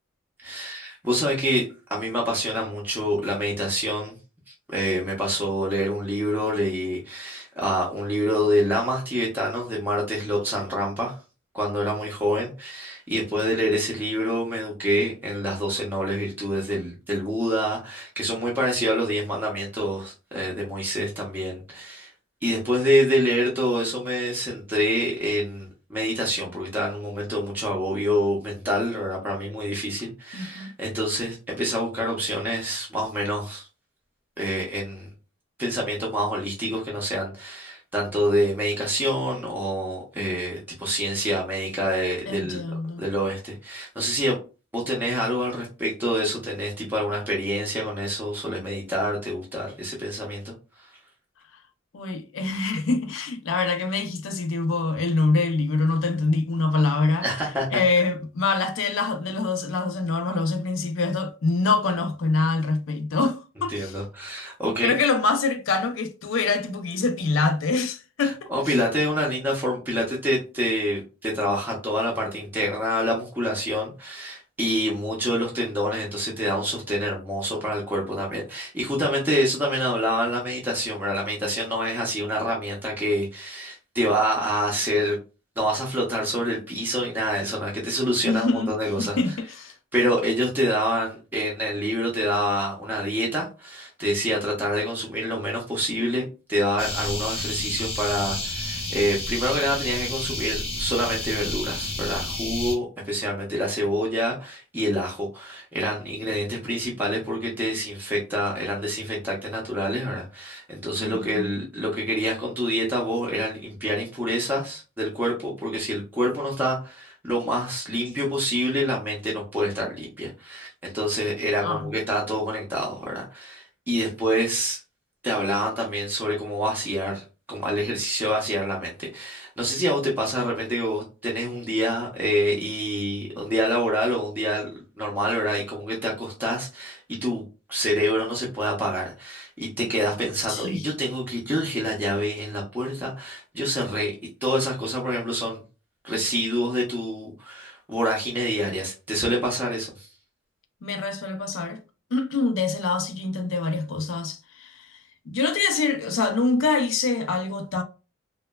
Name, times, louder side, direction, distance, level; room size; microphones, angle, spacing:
voice 1, 0.4-4.2 4.7-11.2 11.5-22.1 22.4-33.7 34.4-35.1 35.6-42.6 43.0-44.4 44.7-50.5 57.2-57.7 63.7-64.9 68.2-85.2 85.6-89.2 89.9-124.8 125.2-134.7 135.0-144.1 144.4-145.6 146.0-150.1, equal, 10° right, 0.5 m, -26 dB
voice 2, 30.3-30.7 42.3-43.0 51.9-57.2 57.7-64.0 64.8-68.7 88.2-88.7 89.0-89.7 111.0-111.5 121.6-121.9 140.5-140.9 150.8-151.8 152.1-154.9 155.3-157.8, left 3 dB, 80° left, 0.4 m, -25 dB
sound 1, 96.8-102.7, left 2 dB, 30° left, 0.6 m, -31 dB
2.9 x 2.1 x 2.2 m
head